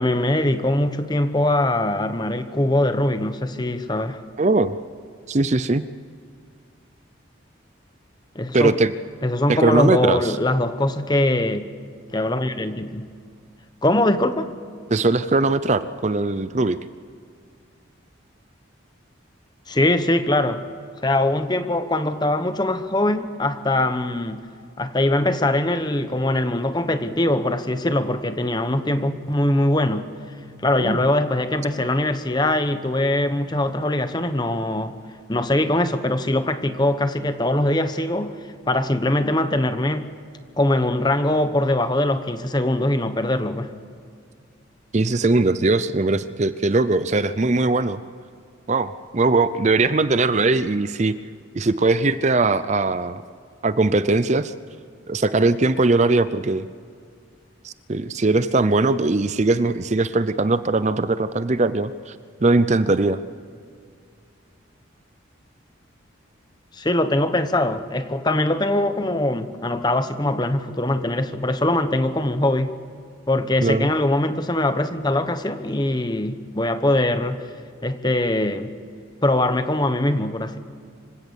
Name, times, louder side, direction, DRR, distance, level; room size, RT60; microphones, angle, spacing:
voice 1, 0.0-4.2 8.3-8.8 9.2-11.7 12.1-13.1 13.8-14.5 19.7-20.6 21.0-24.4 24.8-30.1 30.6-35.0 35.3-38.4 38.7-40.1 40.6-43.7 66.7-72.7 73.3-77.5 77.8-78.7 79.2-80.6, left 1 dB, 20° left, 10 dB, 1.0 m, -22 dB
voice 2, 4.4-4.8 5.3-5.8 8.5-8.9 9.5-10.3 14.9-16.8 30.8-31.0 44.9-48.0 48.7-51.1 51.5-53.2 53.6-54.5 55.1-56.7 57.6-62.1 62.4-63.2 73.6-73.9, right 3 dB, 35° right, 13 dB, 0.5 m, -20 dB
26.0 x 16.5 x 7.1 m, 2.2 s
head